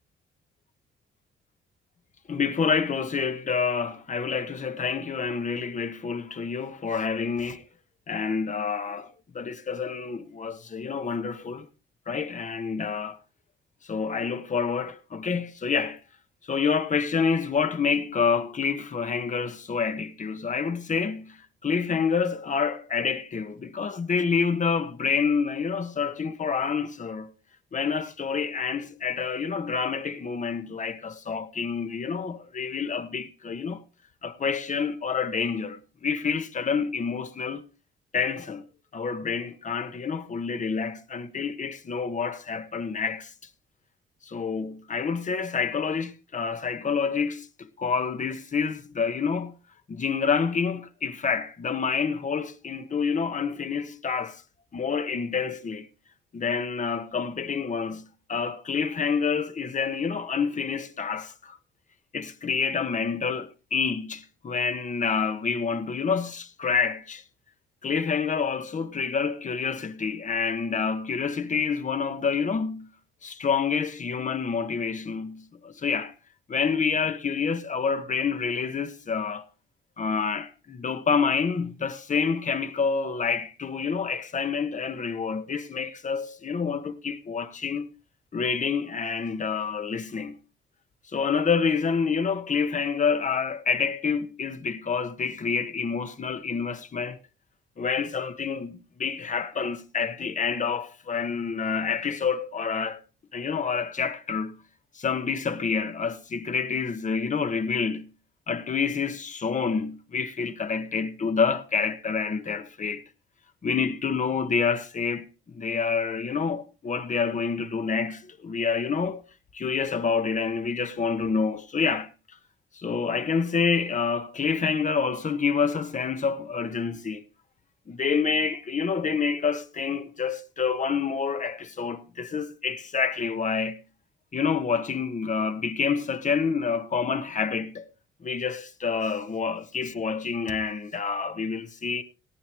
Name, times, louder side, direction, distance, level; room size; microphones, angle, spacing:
voice 1, 2.3-7.6 8.1-11.7 12.1-13.2 13.9-16.0 16.5-21.4 21.6-27.3 27.7-33.8 34.2-37.6 38.1-38.6 38.9-43.3 44.2-49.5 49.9-54.4 54.7-55.9 56.3-61.6 62.1-67.2 67.8-72.9 73.2-76.1 76.5-79.4 80.0-87.8 88.3-90.3 91.1-97.2 97.8-103.0 103.3-104.6 104.9-108.1 108.5-113.0 113.6-119.2 119.5-122.1 122.7-127.2 127.9-133.8 134.3-137.9 138.2-142.0, left 5 dB, 40° left, 1.4 m, -28 dB
18.5 x 9.7 x 3.1 m
cardioid pair, 90°, 20 cm